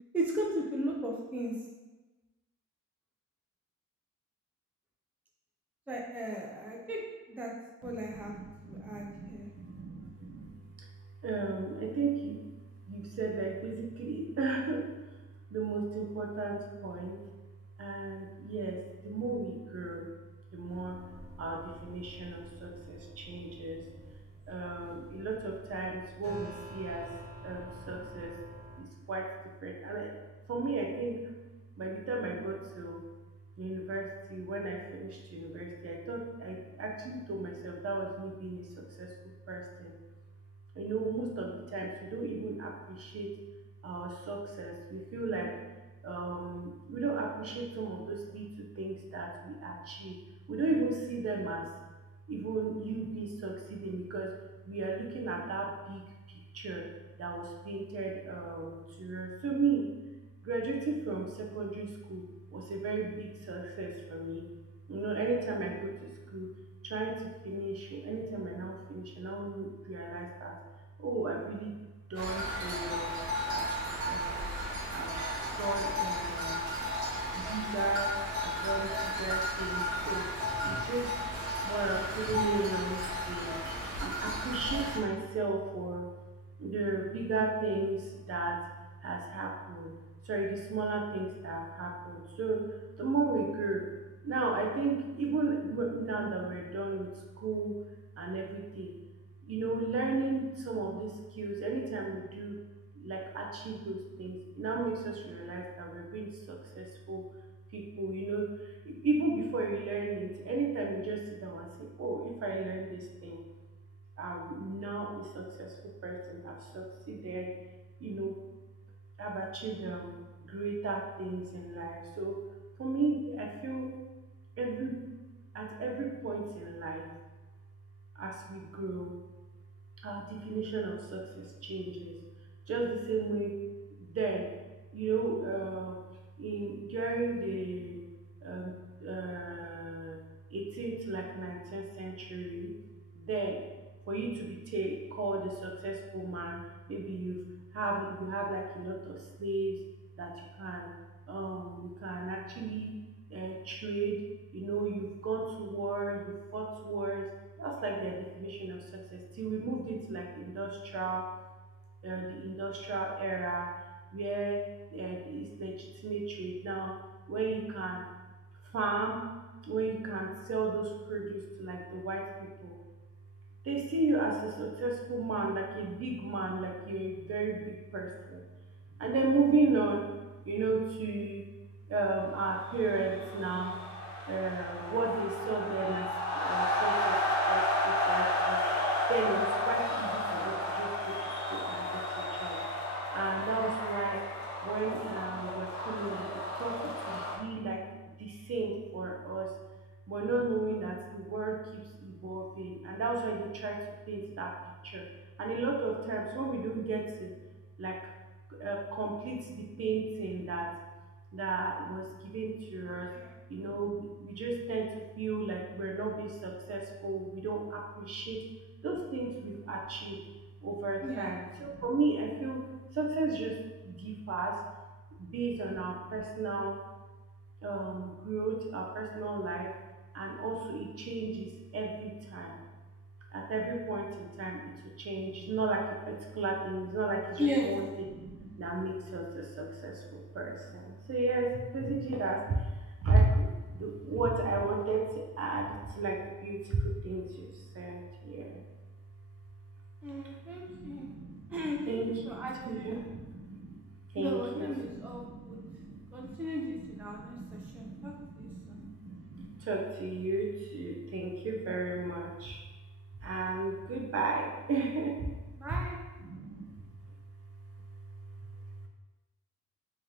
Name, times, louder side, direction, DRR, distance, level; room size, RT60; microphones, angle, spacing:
voice 1, 0.1-1.5 5.9-7.0 7.3-7.5 7.8-8.3 8.6-9.5 213.1-213.3 221.0-221.3 237.4-237.7 250.0-251.1 251.5-253.0 254.2-255.6 256.1-257.4 257.7-258.8 265.6-266.0, equal, 5° right, -2 dB, 0.4 m, -36 dB
voice 2, 8.1-10.5 11.2-12.4 12.9-14.8 15.5-17.2 17.8-20.1 20.5-21.0 21.4-23.8 24.5-27.1 27.4-28.3 28.8-29.3 29.6-30.1 30.5-31.2 31.8-33.0 33.6-39.1 39.5-39.9 40.7-43.3 43.8-45.5 46.0-50.2 50.5-51.7 52.3-54.3 54.7-56.0 56.5-56.8 57.2-59.9 60.4-62.2 62.5-64.5 64.9-66.5 66.8-70.6 71.0-71.8 72.1-73.1 73.5-73.7 74.0-74.5 74.9-75.2 75.5-76.7 77.3-80.3 80.6-81.2 81.6-83.5 84.0-86.1 86.6-88.6 89.0-89.9 90.2-92.6 93.0-93.9 94.2-97.1 97.4-97.7 98.2-98.9 99.4-102.5 103.0-107.2 107.7-113.4 114.2-117.5 118.0-118.4 119.2-120.1 120.5-122.4 122.8-123.9 124.6-125.0 125.5-127.1 128.2-129.1 130.0-132.2 132.7-133.6 134.0-134.5 134.9-136.0 136.4-138.0 138.4-138.7 139.0-140.2 140.5-142.7 143.1-143.6 144.1-146.6 146.9-147.4 147.7-149.8 150.2-150.9 151.3-152.9 153.3-154.2 154.5-157.3 157.6-161.3 162.0-163.7 164.1-167.0 167.3-168.0 168.7-169.2 169.7-172.8 173.6-178.4 179.0-180.1 180.5-181.4 181.9-183.8 184.3-188.6 189.1-192.6 193.1-194.2 194.6-199.5 200.1-204.5 204.8-205.1 205.4-207.3 207.8-208.0 208.5-210.7 211.3-213.1 213.5-218.4 218.8-220.2 220.6-222.6 222.9-224.6 225.2-226.8 227.6-229.7 230.1-232.6 233.3-242.6 243.0-248.6 250.7-253.8 254.1-256.4 257.0-262.6 263.2-265.3 266.2-266.7, right 3 dB, 55° right, 0 dB, 0.6 m, -35 dB
sound 1, 20.7-28.8, equal, 20° right, 0.9 m, -50 dB
sound 2, 72.1-85.0, left 1 dB, 80° right, 1.0 m, -34 dB
sound 3, 182.6-197.4, left 1 dB, 70° left, 0.8 m, -32 dB
3.3 x 2.9 x 3.6 m, 1.2 s
wide cardioid pair, 160°, 29 cm